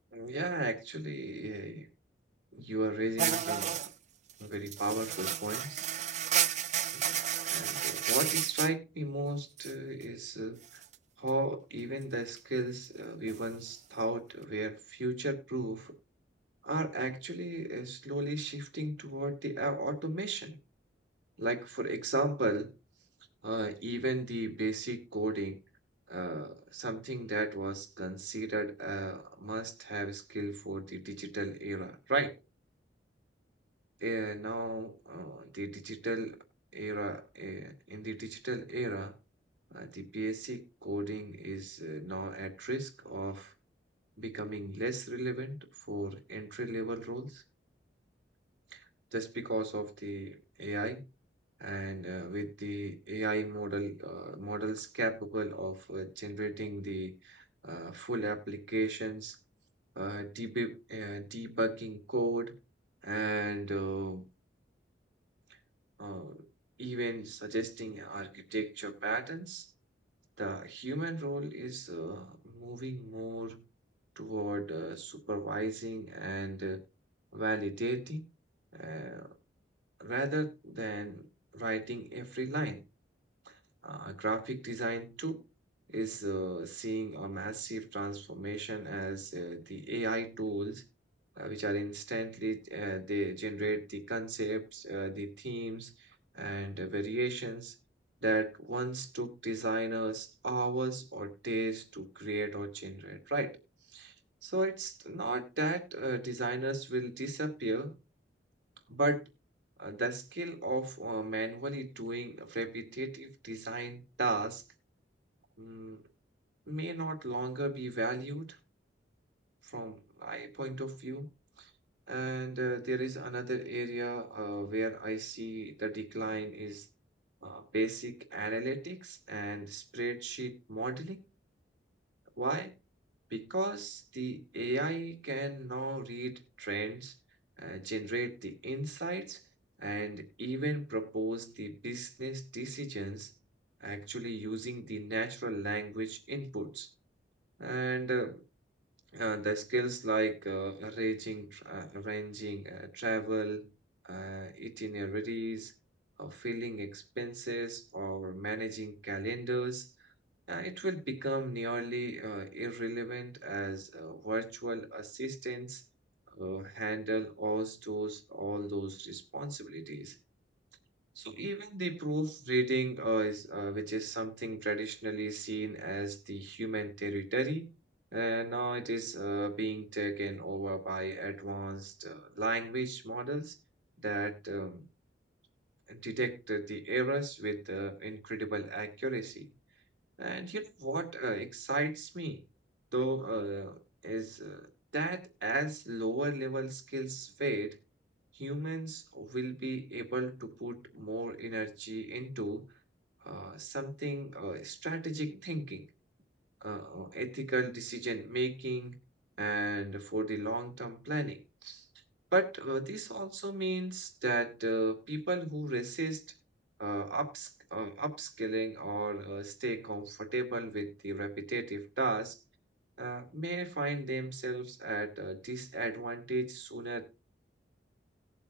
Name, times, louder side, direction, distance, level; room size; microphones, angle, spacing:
voice 1, 0.1-1.9 2.5-3.9 4.4-5.9 6.9-10.6 11.2-15.9 16.6-20.6 21.4-22.7 23.4-25.6 26.1-32.3 34.0-36.4 36.7-39.1 39.7-43.5 44.2-45.6 45.9-47.4 48.7-48.8 49.1-51.0 51.6-59.4 60.0-62.5 63.0-64.2 66.0-66.4 66.8-69.7 70.4-73.6 74.2-76.8 77.3-78.3 78.7-79.3 80.0-81.2 81.5-82.8 83.5-83.6 83.8-85.4 85.9-90.8 91.4-97.7 98.2-103.6 103.9-104.1 104.4-107.9 108.9-109.2 109.8-114.6 115.6-116.0 116.7-118.5 119.6-121.3 121.6-121.7 122.1-126.9 127.4-131.2 132.4-132.7 133.3-137.1 137.6-139.4 139.8-143.3 143.8-146.9 147.6-148.4 149.1-153.7 154.0-155.7 156.2-159.9 160.5-165.8 166.4-170.1 171.2-177.7 178.1-183.6 184.0-184.8 185.9-189.4 190.2-192.4 192.9-194.7 194.9-197.8 198.3-202.6 203.2-205.9 206.6-209.0 209.4-211.8 212.3-216.2 216.8-222.4 223.0-227.0, right 2 dB, 80° right, 2.3 m, -35 dB
sound 1, 3.2-3.9 4.3-4.4 4.7-8.7 9.6-9.7 10.8-10.9 13.3-13.4, right 10 dB, 40° right, 0.4 m, -32 dB
18.5 x 7.2 x 2.6 m
head